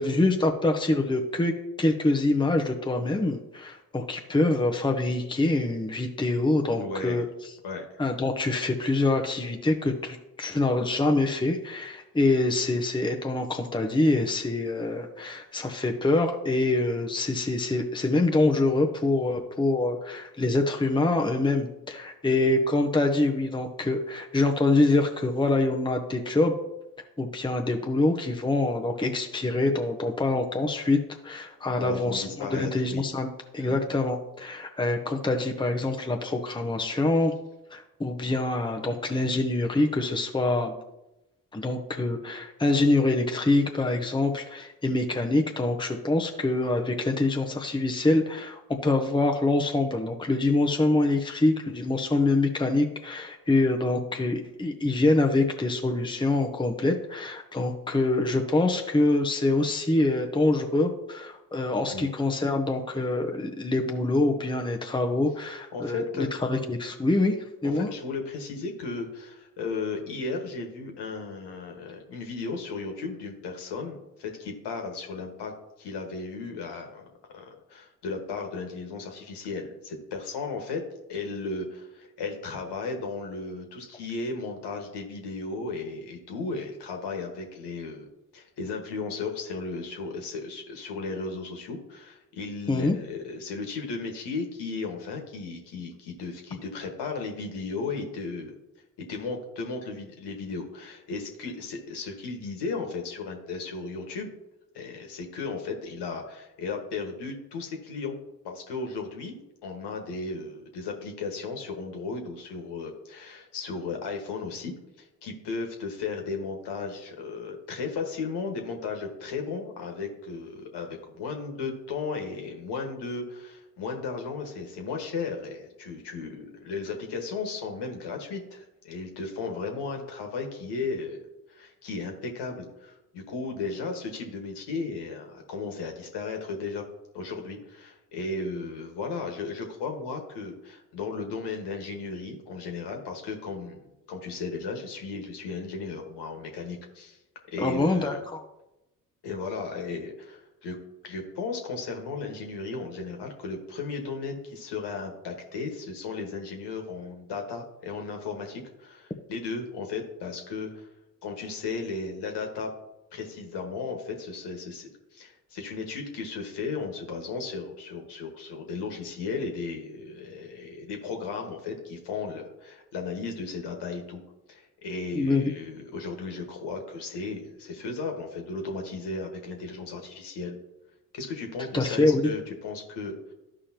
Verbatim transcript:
juste à partir de que quelques images de toi-même, donc ils peuvent fabriquer une vidéo donc Ouais, heu, ouais. hein, dont tu fais plusieurs activités que tu tu n'as jamais fait et c'est c'est étonnant comme tu as dit et c'est, heu, ça fait peur et heu, c'est c'est c'est c'est même dangereux pour, heu, pour, heu, les êtres humains eux-mêmes et comme tu as dit, oui, donc heu, j'ai entendu dire que voilà, il y en a des jobs ou bien des boulots qui vont euh, donc expirer dans, dans pas longtemps suite à Bah, vont l'avancement de disparaître, oui. l'intelligence art- exactement. Euh, comme tu as dit, par exemple, la programmation ou bien euh, donc l'ingénierie, que ce soit donc euh, ingénierie électrique, par exemple, et mécanique. Donc, je pense qu'avec l'intelligence artificielle, on peut avoir l'ensemble, donc le dimensionnement électrique, le dimensionnement mécanique, et euh, donc euh, ils ils viennent avec des solutions complètes. Donc, euh, je pense que c'est aussi euh, dangereux euh, en ce qui Mm. concerne donc euh, les boulots ou bien les travaux, En euh, fait, les travaux qui... Oui, oui, en fait, dis-moi. je voulais préciser que euh, hier, j'ai vu un- une vidéo sur YouTube d'une personne, en fait, qui parle sur l'impact qu'il avait eu à- à- de la part de l'intelligence artificielle. Cette personne, en fait, elle, euh, elle travaille dans le, tout ce qui est montage des vidéos et, et tout, et elle travaille avec les, euh, les influenceurs sur le, sur, sur sur les réseaux sociaux. Il, Mhm. euh, c'est le type de métier qui est enfin qui, qui, qui te, qui te prépare les vidéos et te, et te montre, te montre le vid- les vidéos. Et ce que, c'est- ce qu'il disait en fait sur, Int- sur YouTube, euh, c'est que en fait il a, il a perdu tous ses clients parce qu'aujourd'hui on a des, euh, des applications sur Android ou sur, euh, sur euh, iPhone aussi, qui peuvent te faire des montages euh, très facilement, des montages très bons avec, euh, avec moins de temps et moins de, moins d'argent, c'est, c'est moins cher. Et tu, tu, les applications sont même gratuites et ils te font vraiment un travail qui est, euh, qui est impeccable. Du coup, déjà, ce type de métier euh, a commencé à disparaître déjà aujourd'hui. Et euh, voilà, je, je crois, moi, que dans le domaine d'ingénierie en général, parce que comme, comme tu sais déjà, je suis, je suis ingénieur, moi, en mécanique. Ah Et, bon, euh, d'accord. et voilà, et je, je pense concernant l'ingénierie en général que le premier domaine qui sera impacté, ce sont les ingénieurs en data et en informatique. Les deux, en fait, parce que, comme tu sais, les, la data, précisément, en fait, ce- ce- ce- c'est c'est une étude qui se fait en se basant sur, sur, sur, sur des logiciels et des, et des programmes, en fait, qui font le- l'analyse de ces data et tout. Oui, oui. Et aujourd'hui, je crois que c'est, c'est faisable, en fait, de l'automatiser avec l'intelligence artificielle. Qu'est-ce que tu penses de Tout à ça? fait, Est-ce oui. que tu penses que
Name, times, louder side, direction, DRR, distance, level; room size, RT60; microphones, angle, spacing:
voice 1, 0.0-7.3 8.0-26.5 27.2-33.3 33.5-37.3 37.7-40.7 41.5-67.9 92.7-92.9 147.6-148.4 175.1-175.5 181.7-182.2, left 2 dB, 10° left, 3 dB, 1.0 m, -25 dB
voice 2, 6.8-7.2 7.6-8.0 31.8-33.0 33.6-33.8 61.9-62.1 65.7-66.3 67.6-75.5 75.8-77.1 77.3-80.8 81.1-88.1 88.3-98.5 99.0-104.3 104.7-108.2 108.4-109.4 109.6-131.2 131.5-136.9 137.1-147.2 147.5-148.2 149.2-150.8 151.0-160.9 161.2-162.7 163.1-174.2 174.5-180.6 181.1-183.1, left 4 dB, 60° left, 3 dB, 1.8 m, -35 dB
13.5 x 4.9 x 3.0 m, 0.93 s
figure-of-eight pair, 45°, 46 cm